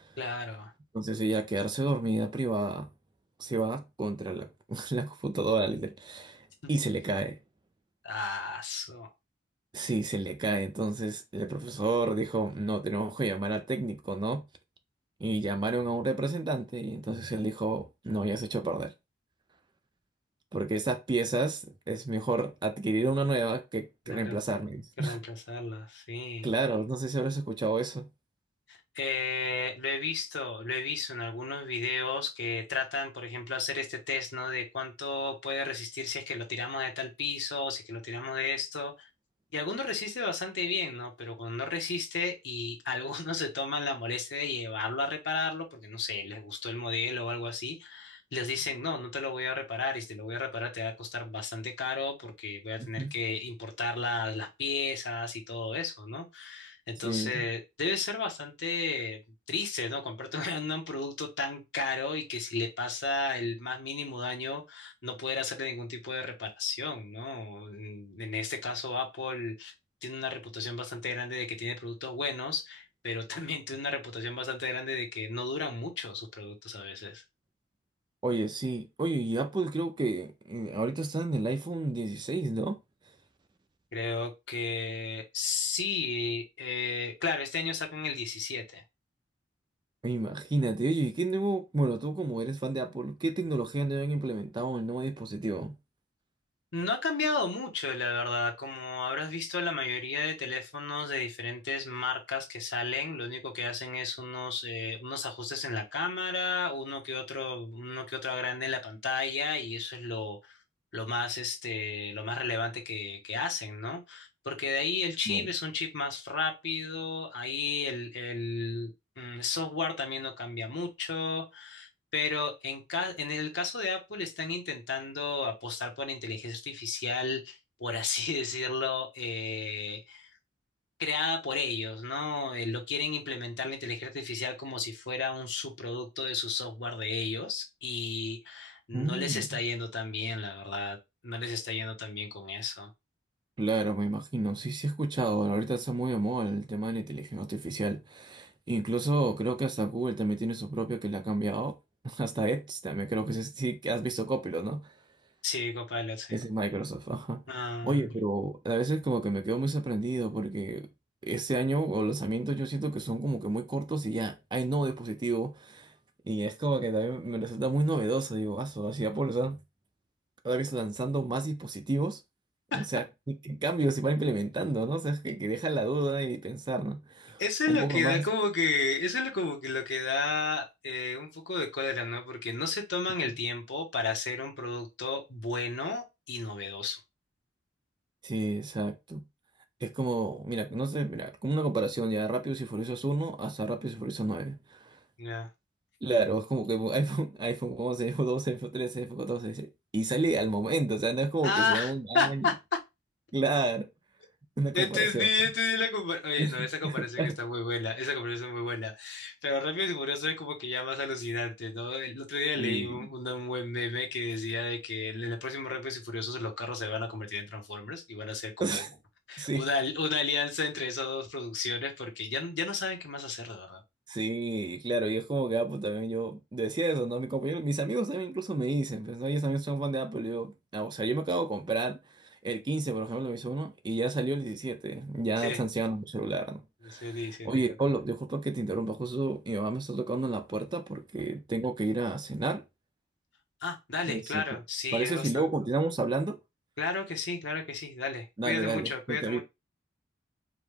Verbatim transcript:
claro. Entonces ella quedarse dormida privada, se va contra la, la computadora, literal, y se le cae. Ah, su- Sí, se le cae. Entonces el profesor dijo, no, tenemos que llamar al técnico, ¿no? Y llamaron a un representante y entonces él dijo, no, ya se echó a perder. Porque esas piezas es mejor adquirir una nueva que que, reemplazarlas. que reemplazarla, sí. Claro, no sé si habrás escuchado eso. Eh, lo he visto, lo he visto en algunos videos que tratan, por ejemplo, hacer este test, ¿no? De cuánto puede resistir si es que lo tiramos de tal piso, si es que lo tiramos de esto. Y algunos resiste bastante bien, ¿no? Pero cuando no resiste y algunos se toman la molestia de llevarlo a repararlo, porque no sé, les gustó el modelo o algo así, les dicen, no, no te lo voy a reparar y si te lo voy a reparar te va a costar bastante caro porque voy a tener Ujú. que importar la- las piezas y todo eso, ¿no? Sí, Entonces, debe ser bastante triste, ¿no? Comprarte un, un producto tan caro y que si le pasa el más mínimo daño, no poder hacerle ningún tipo de reparación, ¿no? En en este caso, Apple tiene una reputación bastante grande de que tiene productos buenos, pero también tiene una reputación bastante grande de que no duran mucho sus productos a veces. oye, sí. Oye, y Apple creo que eh, ahorita está en el iPhone dieciséis, ¿no? Creo que sí, eh, claro, este año sacan el diecisiete. Imagínate, oye, ¿y qué nuevo, bueno, tú como eres fan de Apple, ¿qué tecnología nueva han implementado en el nuevo dispositivo? No ha cambiado mucho, la verdad. Como habrás visto, la mayoría de teléfonos de diferentes marcas que salen, lo único que hacen es unos, eh, unos ajustes en la cámara, uno que otro, uno que otro grande en la pantalla, y eso es lo, lo más, este, lo más relevante que, que hacen, ¿no? Porque de ahí el chip No. es un chip más rápido, ahí el, el mm, software también no cambia mucho. Pero en, ca- en el caso de Apple están intentando apostar por la inteligencia artificial, por así decirlo, eh, creada por ellos, ¿no? Eh, lo quieren implementar la inteligencia artificial como si fuera un subproducto de su software de ellos y no les está Mm, yendo tan bien, la verdad. No les está yendo tan bien con eso. claro, me imagino. Sí, sí he escuchado. Ahorita está muy de moda el tema de la inteligencia artificial. Incluso creo que hasta Google también tiene su propio que le ha cambiado. Hasta Edge también creo que sí, sí que has visto Copilot, ¿no? Sí, Copilot, sí. Ese es Microsoft, ajá. Oye, Ah, pero a veces como que me quedo muy sorprendido porque este año o lanzamientos yo siento que son como que muy cortos y ya hay nuevo dispositivo y es como que también me resulta muy novedoso. Digo, ah, así Apple está cada vez lanzando más dispositivos. O sea, ¿qué, qué cambios se van implementando, ¿no? O sea, es que, que deja la duda y pensar, ¿no? eso es Un lo poco que da más. como que, eso es lo como que lo que da eh, un poco de cólera, ¿no? Porque no se toman el tiempo para hacer un producto bueno y novedoso. Sí, exacto. Es como, mira, no sé, mira, como una comparación ya Rápidos y Furiosos uno hasta Rápidos y Furiosos nueve. Ya. Claro, es como que iPhone, iPhone once, iPhone doce, iPhone trece, iPhone catorce, y sale al momento, o sea, no es como que se da Ah, un año. Claro, una entendí, comparación. entendí la comparación. Oye, no, esa comparación está muy buena, esa comparación es muy buena. Pero Rápido y Furioso es como que ya más alucinante, ¿no? El otro día leí un, Sí, un, un buen meme que decía de que en el próximo Rápidos y Furiosos los carros se van a convertir en Transformers y van a ser como una, sí, una alianza entre esas dos producciones porque ya, ya no saben qué más hacer, de verdad. sí, claro, y es como que Apple también yo decía eso, ¿no? Mi compañero, mis amigos también incluso me dicen, pues, ¿no? Ellos también son fan de Apple, y yo, ah, o sea, yo me acabo de comprar el quince por ejemplo, me hizo uno, y ya salió el diecisiete ya Sí, sancionan mi celular, ¿no? estoy diciendo Oye, que... Pablo, disculpa que te interrumpa, justo mi mamá me está tocando en la puerta porque tengo que ir a cenar. Ah, dale, Entonces, claro, sí, es ¿parece si luego bastante. continuamos hablando? Claro que sí, claro que sí, dale. Dale, Cuídate dale, mucho, cuídate cuídate mucho. bien.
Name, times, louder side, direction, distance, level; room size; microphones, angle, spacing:
voice 1, 0.2-0.7 6.6-6.7 8.0-9.1 24.1-24.3 25.0-26.5 28.7-39.1 39.5-59.2 59.5-69.7 70.0-77.2 83.9-88.8 96.7-110.4 110.9-118.9 119.2-130.3 131.0-141.0 141.2-142.9 155.4-156.4 157.5-158.1 172.7-172.8 177.4-187.0 195.2-195.5 201.4-202.6 204.7-218.8 219.3-223.8 235.4-235.6 237.0-237.6 243.6-245.5 246.8-249.4, left 4 dB, 75° left, 1.0 m, -33 dB
voice 2, 0.9-2.9 3.4-7.4 9.7-14.4 15.2-18.9 20.5-25.2 26.4-28.1 52.8-53.1 57.0-57.4 78.2-82.8 90.0-95.8 115.3-115.5 138.9-139.6 143.6-151.7 152.0-154.9 156.3-157.4 157.8-160.9 161.2-165.9 166.3-169.6 170.4-172.2 172.7-177.4 177.7-178.2 188.2-189.2 189.8-195.0 196.0-202.5 203.3-203.9 204.6-205.3 206.4-207.4 212.6-213.0 218.6-218.9 219.4-219.7 224.1-232.0 232.4-242.6 244.1-244.4 244.9-246.4 248.4-249.4, right 2 dB, 25° right, 0.4 m, -31 dB
4.9 x 2.3 x 3.2 m
head